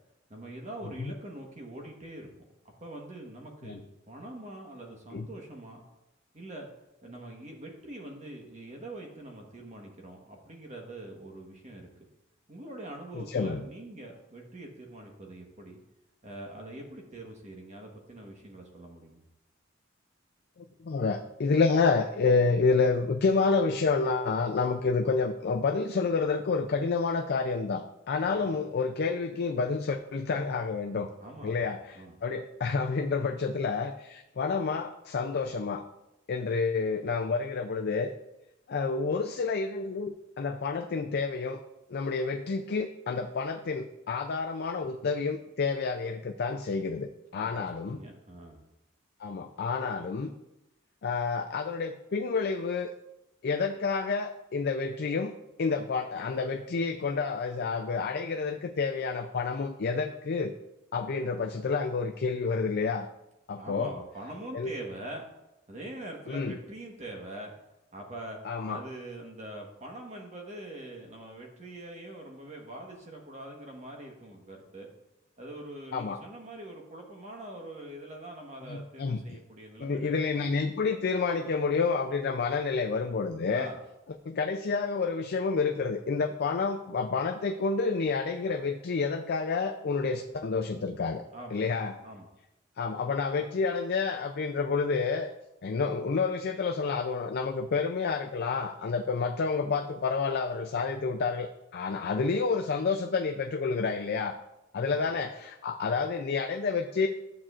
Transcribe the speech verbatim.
நம்ம ஏதாவது ஒரு ம்ஹ்ம். இலக்க நோக்கி ஓடிட்டே இருப்போம். அப்ப வந்து நமக்கு ம். பணமா அல்லது சந்தோஷமா, இல்ல நம்ம எ வெற்றி வந்து எத வைத்து நம்ம தீர்மானிக்கிறோம் அப்படிங்கிறத ஒரு விஷயம் இருக்கு. உங்களுடைய அனுபவத்துல நிச்சயமா. நீங்க வெற்றிய தீர்மானிப்பது எப்படி? அ அத எப்படி தேர்வு செய்றீங்க? அத பத்தின விஷயங்கள சொல்ல முடியுமா? ஆமாங்க. இதுல எ இதுல முக்கியமான விஷயம்னா, நமக்கு இது கொஞ்சம் அ பதில் சொல்லுகிறதற்கு ஒரு கடினமான காரியம் தான். ஆனாலும் ஒரு கேள்விக்கு பதில் சொல்லித்தானே ஆக வேண்டும். ஆமா. இல்லையா? ஆ. அப்படி அப்படின்ற பட்சத்துல, பணமா? சந்தோஷமா? என்று நாம் வருகிற பொழுது, அ ஒரு சில இடங்களில் அந்த பணத்தின் தேவையும், நம்முடைய வெற்றிக்கு அந்த பணத்தின் ஆதாரமான உதவியும் தேவையாக இருக்கத்தான் செய்கிறது. சரியா ஆனாலும் சொன்னீங்க. ஆ. ஆமா. ஆனாலும் அ அதனுடைய பின்விளைவு எதற்காக இந்த வெற்றியும், இந்த ப அந்த வெற்றியை கொண்ட அ அடைகிறதற்கு தேவையான பணமும் எதற்கு? அப்படின்ற பட்சத்துல அங்க ஒரு கேள்வி வருது இல்லையா? அப்போ ஆமா. பணமும் எல் தேவ. அதே நேரத்தில ம். வெற்றியும் தேவ. அப்ப ஆமா. அது அந்த பணம் என்பது நம்ம வெற்றியையும் ரொம்பவே பாதிச்சிடக்கூடாதுங்கிற மாரி இருக்கு உங்க கருத்து. அது ஒரு நீங்க ஆமா. சொன்ன மாரி ஒரு குழப்பமான ஒரு இதில தான் நம்ம அத ம். தேர்வு ஆமா. செய்யக்கூடிய இது நிலைமையில இதில இருக்கோம். நான் எப்படி தீர்மானிக்க முடியும் அப்படின்ற மனநிலை வரும்பொழுது, ஆ. கடைசியாக ஒரு விஷயமும் இருக்கிறது. இந்த பணம் ப பணத்தைக் கொண்டு நீ அடைகிற வெற்றி எதற்காக? உன்னுடைய சந்தோஷத்திற்காக. ஆமா, இல்லையா? ஆமா. ஆமா. அப்ப நான் வெற்றி அடைஞ்சேன் அப்படின்ற பொழுது, இன்னும் இன்னொரு விஷயத்துல சொல்லலாம். அது நமக்கு பெருமையா இருக்கலாம். அந்த பெ மற்றவங்க பார்த்து பரவால்ல அவர்கள் சாதித்து விட்டார்கள். ஆனா, அதிலயும் ஒரு சந்தோஷத்த நீ பெற்றுக்கொள்கிறாய் இல்லையா? அதுல தானே அ அதாவது நீ அடைந்த வெற்றி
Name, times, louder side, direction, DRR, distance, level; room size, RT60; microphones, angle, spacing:
voice 1, 0.3-2.3 2.8-5.8 6.3-6.7 7.0-11.9 12.5-15.8 16.2-19.2 28.4-28.7 31.2-31.7 31.9-32.2 47.3-48.6 63.5-65.2 65.7-67.5 67.9-68.4 68.6-74.9 75.4-80.5 83.4-83.8 91.3-91.7 92.0-92.3 104.7-105.2, right 1 dB, 35° right, 1 dB, 1.3 m, -44 dB
voice 2, 13.1-13.6 20.6-31.1 31.4-35.8 36.3-38.1 38.7-41.6 41.9-48.0 49.2-50.3 51.0-52.9 53.4-55.3 55.6-60.5 60.9-63.1 63.5-63.9 64.5-64.7 66.3-66.6 68.4-68.8 75.9-76.2 78.7-79.2 79.8-83.7 84.3-91.2 91.5-92.0 92.8-95.3 95.6-104.4 104.7-107.1, left 4 dB, 50° left, 5 dB, 0.4 m, -29 dB
12.5 x 7.4 x 2.5 m, 0.91 s
head